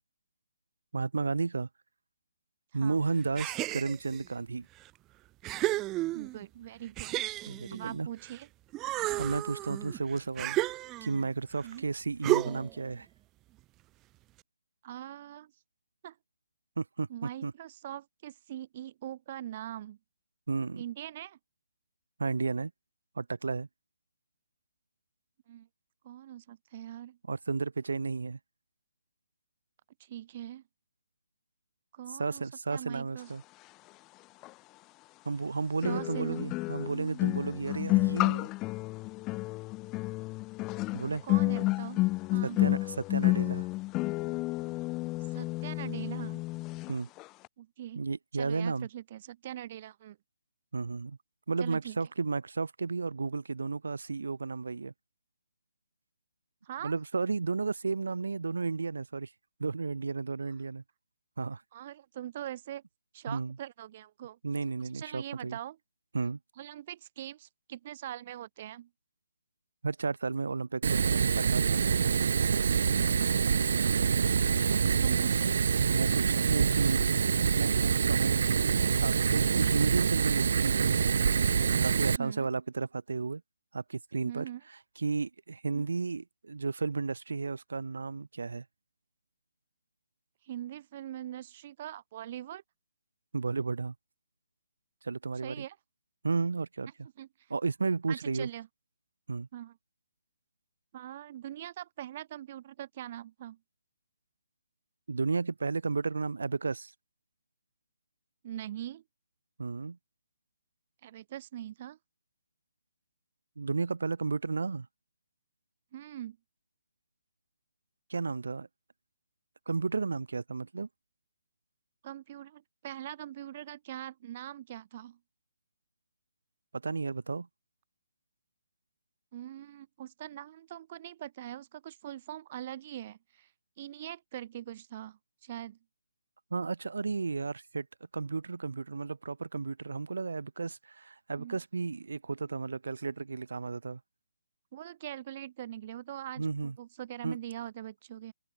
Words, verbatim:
महात्मा गांधी का हाँ। Mohandas Karamchand Gandhi. Good, very good. अब आप पूछिए। मैं पूछता हूँ तुमसे वो सवाल कि माइक्रोसॉफ्ट के सीईओ का नाम क्या है? माइक्रोसॉफ्ट के सीईओ का नाम इंडियन है? हाँ इंडियन है और टकला है। कौन हो सकता है यार? और सुंदर पिचाई नहीं है। ठीक है, कौन हो सकता है? माइक्रोसॉफ्ट हम वो हम बोलेंगे तो बोलेंगे हम बोलेंगे तो बोलोगे यार यार बोले कौन है बताओ? सत्या सत्या नडेला। सत्या नडेला, ओके चलो याद रख लेते हैं सत्या नडेला। हम्म हम्म मतलब माइक्रोसॉफ्ट के माइक्रोसॉफ्ट के भी और गूगल के दोनों का सीईओ का नाम वही है। हाँ मतलब सॉरी दोनों का सेम नाम नहीं है, दोनों इंडियन है। सॉरी दोनों इंडियन है दोनों इंडियन है। हाँ और तुम तो ऐसे शॉक कर दोगे हमको। नहीं नहीं नहीं चलो ये बताओ ओलंपिक्स गेम्स कितने साल में होते हैं? हर चार साल में ओलंपिक्स। आसान सवाल आपकी तरफ आते हुए आपकी स्क्रीन पर कि हिंदी जो फिल्म इंडस्ट्री है उसका नाम क्या है? हिंदी फिल्म इंडस्ट्री का बॉलीवुड। बॉलीवुड हाँ चलो तुम्हारी सही बारी। है। हम्म और क्या और क्या और इसमें भी पूछ अच्छा रही हो। चलिए हम्म हाँ हाँ दुनिया का पहला कंप्यूटर का क्या नाम था? दुनिया के पहले कंप्यूटर का नाम एबेकस। नहीं हम्म एबेकस नहीं था। दुनिया का पहला कंप्यूटर ना हम्म क्या नाम था? कंप्यूटर का नाम क्या था मतलब? कंप्यूटर पहला कंप्यूटर का क्या नाम क्या था? पता नहीं यार बताओ। हम्म उसका नाम तो हमको नहीं पता है, उसका कुछ फुल फॉर्म अलग ही है, इनिएक करके कुछ था शायद। हाँ अच्छा अरे यार शिट कंप्यूटर कंप्यूटर मतलब प्रॉपर कंप्यूटर। हमको लगा एबेकस एबेकस भी एक होता था मतलब कैलकुलेटर के लिए काम आता था। वो तो कैलकुलेट करने के लिए, वो तो आज बुक्स वगैरह में दिया होता है बच्चों के।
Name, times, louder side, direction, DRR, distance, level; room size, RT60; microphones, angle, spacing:
voice 1, 0.9-1.7 2.7-4.7 7.5-8.1 9.2-10.7 11.0-13.1 16.8-17.1 17.4-17.5 20.5-20.8 22.2-22.7 23.1-23.7 27.3-28.4 32.2-33.4 35.2-38.5 40.9-41.2 42.6-42.8 43.1-43.7 46.9-47.1 47.9-48.9 50.7-51.2 51.5-54.9 56.8-59.3 59.6-60.8 61.4-61.6 63.3-63.6 64.4-65.6 66.1-66.4 69.8-72.0 74.0-74.4 75.9-77.1 77.6-78.4 79.0-81.1 81.8-83.4 83.7-84.4 85.0-88.6 93.3-93.9 95.0-95.6 96.2-96.9 97.5-98.5 99.3-99.5 105.1-106.9 109.6-110.0 113.6-114.9 118.1-118.7 119.7-120.9 126.8-127.5 136.5-137.9 138.1-144.0 146.4-146.7 147.2-147.4, right 4 dB, 75° right, 1.7 m, -33 dB
sound 1, 3.4-4.2 4.9-5.0 5.4-6.5 7.0-8.4 8.7-11.3 12.2-12.8, right 18 dB, 15° right, 1.4 m, -32 dB
voice 2, 6.1-7.2 7.7-8.5 11.6-11.9 14.8-15.5 16.0-16.2 17.1-20.0 20.8-21.4 25.5-25.7 26.0-27.2 30.0-30.6 31.9-33.3 35.8-36.5 41.2-42.0 42.3-42.6 45.3-46.4 47.6-48.1 48.3-50.2 51.6-52.0 56.6-56.9 61.7-62.8 63.1-64.4 64.9-65.8 66.6-68.9 74.8-75.5 82.2-82.5 84.2-84.6 85.7-85.9 90.4-92.6 95.4-95.8 97.2-97.3 98.1-98.7 99.5-99.8 100.9-103.6 108.4-109.0 111.0-112.0 115.9-116.4 122.0-125.2 129.3-133.5 133.8-135.8 141.4-141.6 144.7-148.3, right 12 dB, 30° right, 4.8 m, -42 dB
sound 2, 34.4-34.5 35.8-46.9 47.2-47.5, left 21 dB, 15° left, 1.2 m, -30 dB
Fire, 70.8-82.2, right 6 dB, 55° right, 0.7 m, -26 dB
open air
hypercardioid pair, 160°, 0 cm